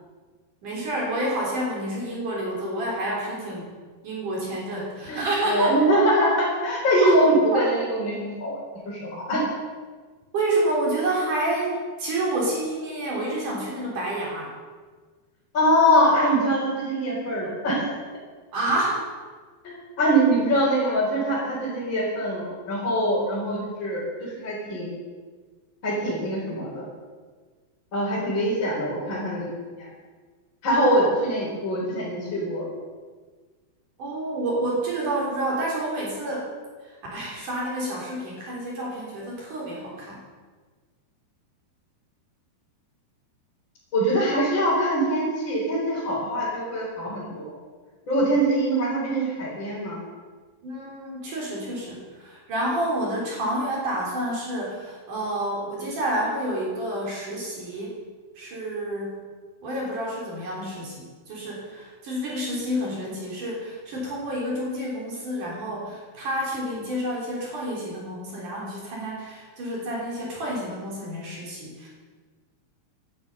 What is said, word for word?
没事儿，我也好羡慕你是英国留子，我也还要申请英国签证。呃，在英国我感觉英国没什么好玩的，说实话。为什么？我觉得还，其实我心心念念，我一直想去那个白崖。哦，哎，你知道他最近裂缝了。啊？啊，你你不知道那个吗？就是他他最近裂缝了，然后然后就是就是还挺还挺那个什么的，呃，还挺危险的。我看他那个图片，还好我去年我之前已经去过。哦，我我这个倒是不知道，但是我每次，哎，刷那个小视频，看那些照片，觉得特别好看。我觉得还是要看天气，天气好的话就会好很多。如果天气阴的话，它毕竟是海边嘛。嗯，确实确实。然后我的长远打算是，呃，我接下来会有一个实习，是我也不知道是怎么样的实习，就是就是这个实习很神奇，是是通过一个中介公司，然后他去给你介绍一些创业型的公司，然后你去参加，就是在那些创业型的公司里面实习。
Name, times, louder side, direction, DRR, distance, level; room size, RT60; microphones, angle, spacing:
voice 1, 0.6-3.7 4.0-5.7 7.0-7.1 7.5-7.6 10.3-14.5 18.5-19.1 34.0-36.5 37.1-40.2 50.6-57.9 58.4-59.2 59.6-71.9, right 1 dB, 50° right, -4 dB, 4.9 m, -29 dB
voice 2, 5.1-8.6 8.9-9.4 15.5-17.9 19.6-24.9 25.8-26.9 27.9-29.5 29.8-29.9 30.6-32.7 43.9-47.6 48.1-50.0, equal, 30° left, -6 dB, 4.6 m, -23 dB
18.0 x 11.5 x 6.8 m, 1.5 s
omnidirectional pair, 4.6 m